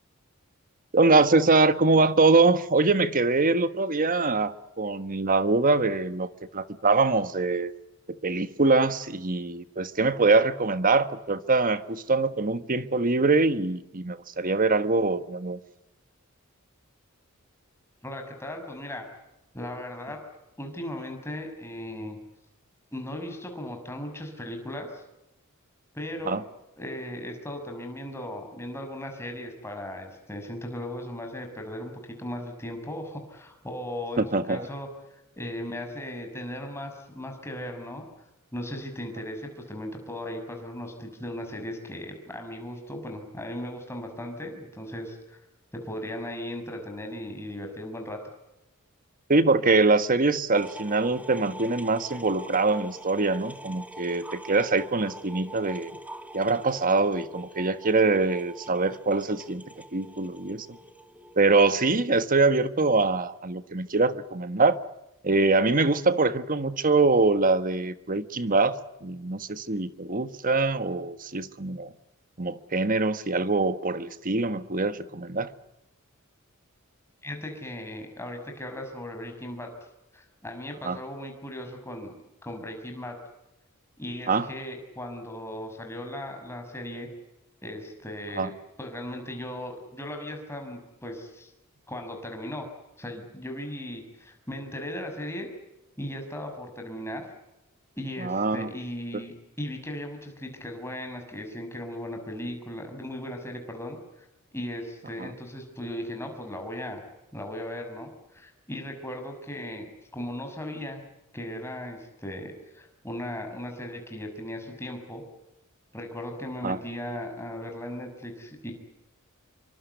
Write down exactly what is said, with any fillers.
Hola César, ¿cómo va todo? Oye, me quedé el otro día con la duda de lo que platicábamos de, de películas y pues qué me podías recomendar, porque ahorita justo ando con un tiempo libre y, y me gustaría ver algo nuevo. Hola, ¿qué tal? Pues mira, la verdad, últimamente eh, no he visto como tan muchas películas, pero Ah, eh, he estado también viendo, viendo algunas series para, este, siento que luego eso me hace perder un poquito más de tiempo o en su caso eh, me hace tener más, más que ver, ¿no? No sé si te interese, pues también te puedo ahí pasar unos tips de unas series que a mi gusto, bueno, a mí me gustan bastante, entonces te podrían ahí entretener y, y divertir un buen rato. sí, porque las series al final te mantienen más involucrado en la historia, ¿no? Como que te quedas ahí con la espinita de qué habrá pasado y como que ya quiere saber cuál es el siguiente capítulo y eso. Pero sí, estoy abierto a, a lo que me quieras recomendar. Eh, a mí me gusta, por ejemplo, mucho la de Breaking Bad. No sé si te gusta o si es como, como género, si algo por el estilo me pudieras recomendar. Fíjate que ahorita que hablas sobre Breaking Bad, a mí me pasó Ah, algo muy curioso con, con Breaking Bad y es ah, que cuando salió la, la serie, ah, este, pues realmente yo, yo la vi hasta pues cuando terminó. O sea, yo vi, me enteré de la serie y ya estaba por terminar y este, ah, y, y vi que había muchas críticas buenas que decían que era muy buena película, muy buena serie, perdón. Y este, ajá, entonces pues yo dije, no, pues la voy a, la voy a ver, ¿no? Y recuerdo que como no sabía que era este, una, una serie que ya tenía su tiempo, recuerdo que me ah, metí a, a verla en Netflix y,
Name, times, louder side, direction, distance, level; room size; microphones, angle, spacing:
voice 1, 0.9-6.3 6.5-7.7 8.1-15.6 26.3-26.4 34.2-34.7 49.3-55.9 56.3-59.6 59.9-60.7 61.4-64.8 65.2-68.7 69.0-71.9 72.4-75.5 80.8-81.0 84.3-84.5 88.4-88.5 98.2-98.7 99.1-99.2 105.2-105.3 116.6-116.8, right 3 dB, 40° right, 1.4 m, -23 dB
voice 2, 18.0-19.1 19.5-20.2 20.6-22.2 22.9-25.0 25.9-26.4 26.8-34.9 35.4-38.0 38.5-45.4 45.7-48.2 77.2-79.7 80.1-82.1 82.4-83.2 84.0-87.1 87.6-88.5 88.8-91.5 91.9-92.7 93.0-95.5 96.0-97.3 97.9-104.0 104.5-107.0 107.3-111.0 111.3-115.2 115.9-118.7, left 1 dB, 10° left, 6.3 m, -37 dB
sound 1, 50.5-61.6, right 1 dB, 5° right, 1.3 m, -44 dB
27.0 x 25.0 x 8.2 m
head